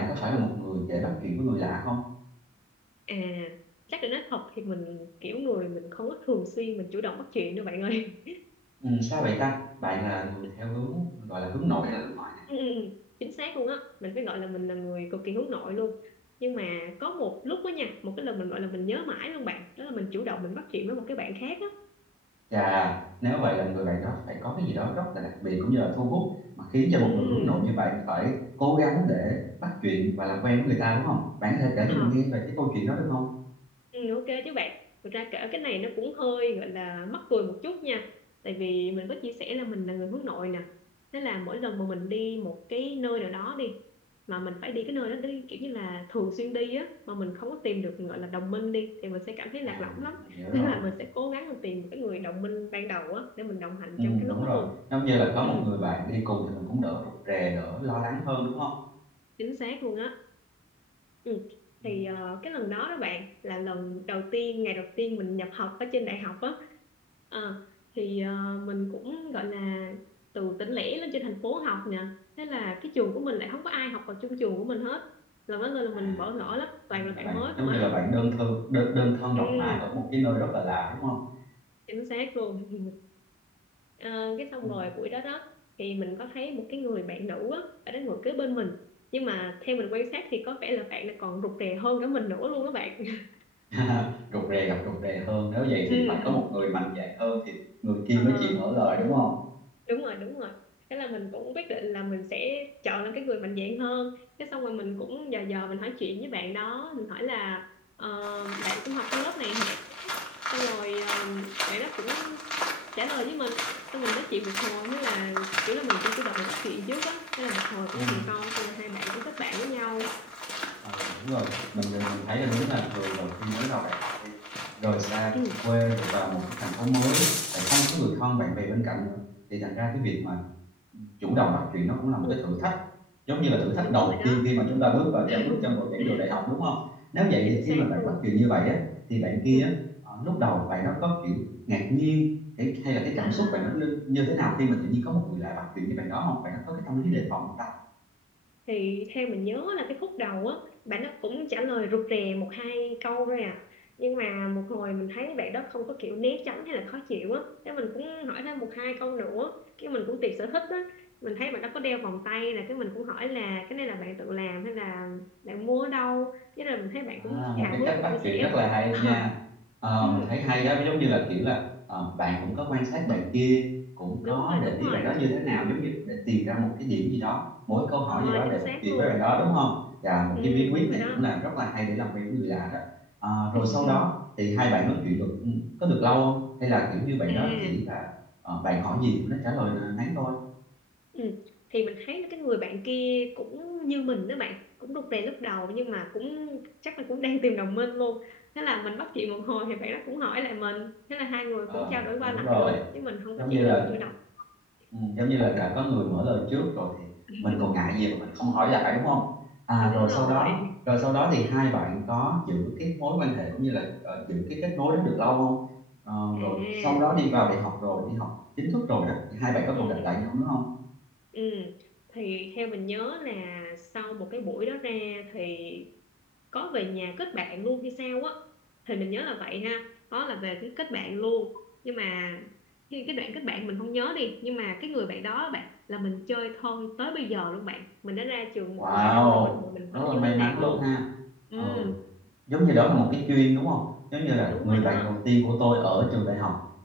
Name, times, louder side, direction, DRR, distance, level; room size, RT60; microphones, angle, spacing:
voice 1, 0.0-2.0 8.8-12.4 22.5-26.3 26.6-33.3 49.6-50.8 54.0-54.6 54.9-58.7 75.9-76.2 76.9-81.2 84.6-84.8 93.7-97.5 97.8-99.4 117.9-118.2 120.8-124.3 124.8-125.4 125.6-127.3 127.5-129.2 129.5-130.4 130.9-132.7 133.3-136.8 137.1-138.8 139.1-139.7 140.1-142.3 142.6-147.7 167.2-169.3 169.8-171.6 171.9-173.6 174.0-179.8 180.0-182.8 183.2-184.1 184.4-188.1 188.4-190.4 201.7-202.8 203.4-203.9 204.9-207.1 207.4-209.2 209.7-210.5 210.9-215.6 216.0-218.3 218.6-220.6 238.8-239.6 239.9-241.0 241.6-241.9 242.5-243.8 244.1-246.6, equal, 40° right, -4 dB, 2.9 m, -27 dB
voice 2, 3.1-3.6 3.9-8.4 12.5-12.9 13.2-16.0 16.4-21.7 27.0-27.8 31.9-32.1 33.9-34.7 35.0-38.1 38.4-40.7 41.1-43.8 44.3-54.7 55.4-55.7 59.4-60.1 61.3-61.4 61.8-66.7 67.3-67.6 67.9-70.0 70.3-75.0 75.5-78.0 79.4-79.8 81.9-82.9 84.0-85.4 85.8-88.7 89.1-93.3 95.9-96.4 98.2-98.6 99.9-100.5 100.9-107.6 108.0-110.1 110.5-112.4 113.0-113.6 113.9-120.3 125.3-125.6 132.2-132.4 133.8-134.4 135.3-136.3 137.5-138.2 139.5-139.7 143.2-143.8 148.7-168.5 168.9-169.2 170.0-170.3 174.2-175.1 178.1-179.2 180.3-181.2 183.5-184.1 187.3-187.7 191.1-191.4 191.7-204.1 207.3-207.8 209.8-210.7 216.3-217.0 219.8-220.1 221.3-221.7 222.1-225.9 226.5-228.4 228.9-229.8 230.1-231.5 231.8-232.5 232.9-240.8 241.5-242.0 244.5-245.1, left 4 dB, 35° left, 9 dB, 0.4 m, -32 dB
A Walk with stop, 108.2-127.9, left 1 dB, 5° left, 1.1 m, -33 dB
8.5 x 3.3 x 6.2 m, 0.65 s
head